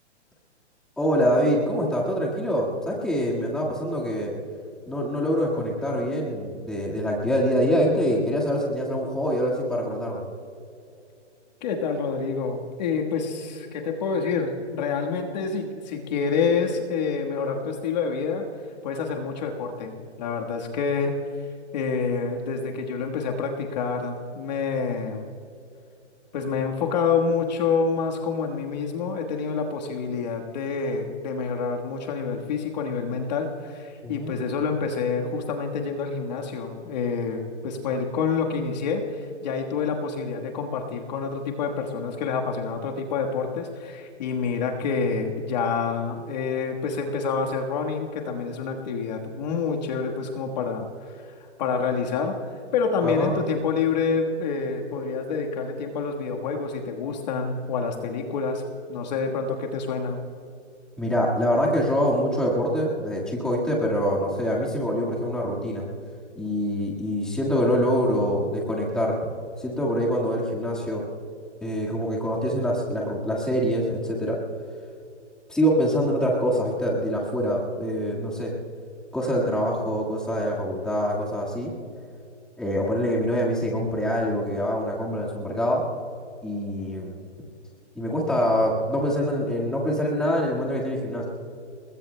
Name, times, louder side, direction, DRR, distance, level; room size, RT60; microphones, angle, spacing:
voice 1, 1.0-4.3 4.9-10.2 34.0-34.3 53.0-53.3 61.0-65.8 66.3-69.2 69.6-71.0 71.6-74.4 75.5-78.5 79.1-81.7 82.6-85.8 86.4-87.2 87.9-91.3, equal, ahead, -4 dB, 1.7 m, -25 dB
voice 2, 11.6-18.4 18.8-21.1 21.7-25.3 26.3-39.0 39.4-52.4 52.7-58.6 58.9-60.2, left 5 dB, 35° left, 2 dB, 1.5 m, -27 dB
28.5 x 21.5 x 2.2 m, 2.5 s
hypercardioid pair, 165°, 35 cm